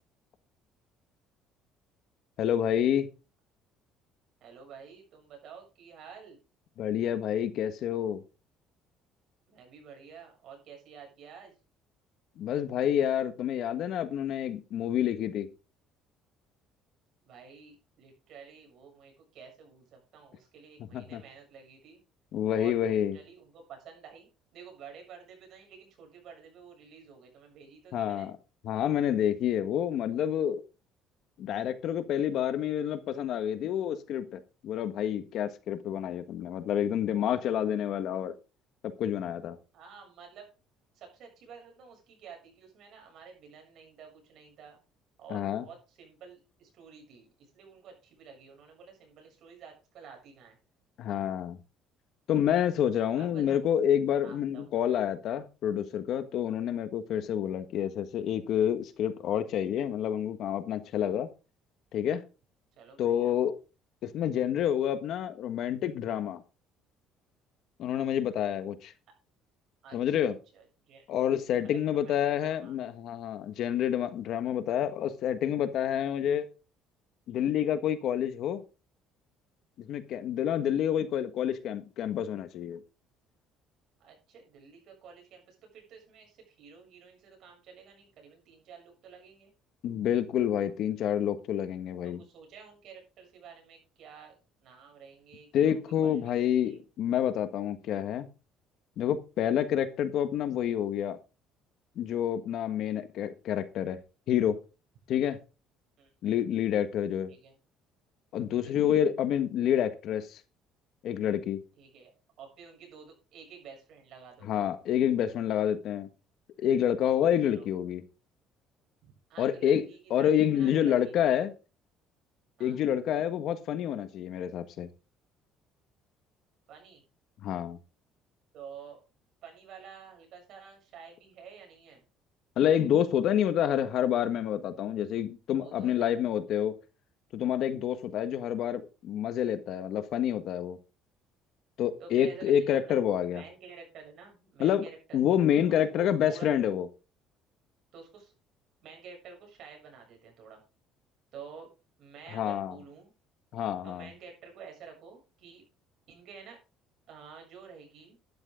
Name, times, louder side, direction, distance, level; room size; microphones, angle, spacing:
voice 1, 2.4-3.1 6.8-8.2 12.4-15.5 20.9-21.2 22.3-23.2 27.9-28.4 28.6-30.6 31.4-38.3 38.8-39.6 45.3-45.6 51.0-51.6 52.3-61.3 61.9-62.2 63.0-63.5 64.0-66.4 67.8-68.9 69.9-70.4 71.1-76.5 77.3-78.6 79.8-82.8 89.8-92.2 95.5-98.3 99.0-101.2 102.0-104.0 104.3-104.6 105.1-105.4 106.2-107.3 108.3-110.4 111.0-111.6 114.4-116.1 116.6-118.0 119.4-119.8 120.1-121.5 122.6-124.9 127.4-127.8 132.6-136.7 137.3-140.8 141.8-143.4 144.6-144.8 145.1-146.9 152.3-152.8 153.5-154.1, left 10 dB, 55° left, 1.4 m, -28 dB
voice 2, 4.4-6.4 9.5-11.6 17.2-22.0 22.5-28.3 39.7-40.5 40.9-44.8 45.2-50.6 53.1-53.6 54.2-54.9 62.8-63.4 69.8-71.1 71.6-72.8 84.0-89.5 92.0-96.8 106.0-106.1 107.3-107.6 108.5-109.0 111.8-114.5 117.4-117.7 119.0-121.1 122.6-122.8 126.7-127.0 128.5-129.0 129.4-132.0 135.6-136.1 142.0-143.0 143.3-145.2 145.7-146.5 147.9-148.3 148.8-150.6 151.3-151.7 152.0-153.1 153.8-155.6 156.1-156.6 157.1-158.2, right 6 dB, 55° right, 7.1 m, -50 dB
12.0 x 11.0 x 3.8 m
cardioid pair, 150°, 0 cm